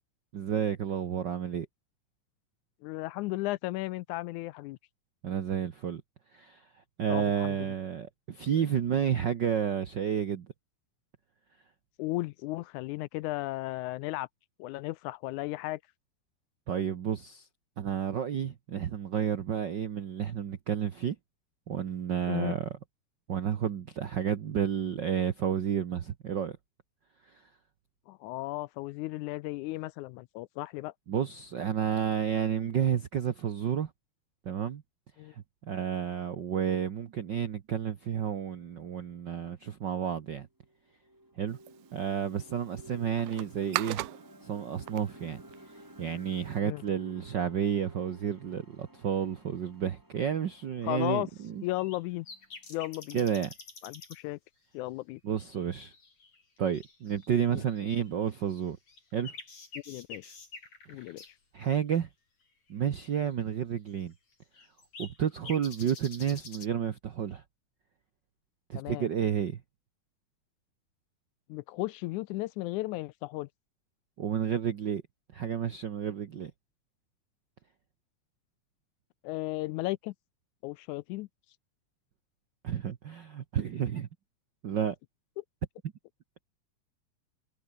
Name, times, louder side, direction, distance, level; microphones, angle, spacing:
voice 1, 0.3-1.7 5.2-6.0 6.3-6.7 7.0-10.5 16.7-17.5 17.8-21.2 21.7-22.7 23.3-26.6 31.1-33.9 34.4-34.8 35.3-40.5 41.4-41.6 41.9-44.0 44.4-45.4 46.0-51.6 53.1-53.5 55.2-55.9 56.6-58.8 59.1-59.3 61.0-61.1 61.5-62.1 62.7-64.1 65.0-67.4 68.7-69.6 74.2-75.0 75.3-76.5 82.6-84.1 84.6-84.9, right 8 dB, 65° right, 1.0 m, -31 dB
voice 2, 2.8-4.8 7.1-7.6 12.0-14.3 14.6-15.8 22.3-22.5 28.1-30.9 35.2-35.3 46.6-46.8 50.8-51.3 51.6-52.3 52.7-53.2 53.8-54.4 54.7-55.2 57.5-57.6 59.8-60.3 60.9-61.3 68.7-69.0 71.5-73.5 79.2-80.1 80.6-81.3 85.4-85.5, left 19 dB, 80° left, 1.9 m, -35 dB
sound 1, 40.6-52.7, equal, 5° right, 5.6 m, -54 dB
sound 2, 41.5-46.6, right 19 dB, 85° right, 2.2 m, -41 dB
sound 3, 51.6-52.0 52.3-54.2 54.8-54.9 55.3-58.2 58.7-61.3 63.3-63.4 64.0-64.1 64.5-66.7, left 4 dB, 55° left, 7.3 m, -48 dB
omnidirectional pair, 3.7 m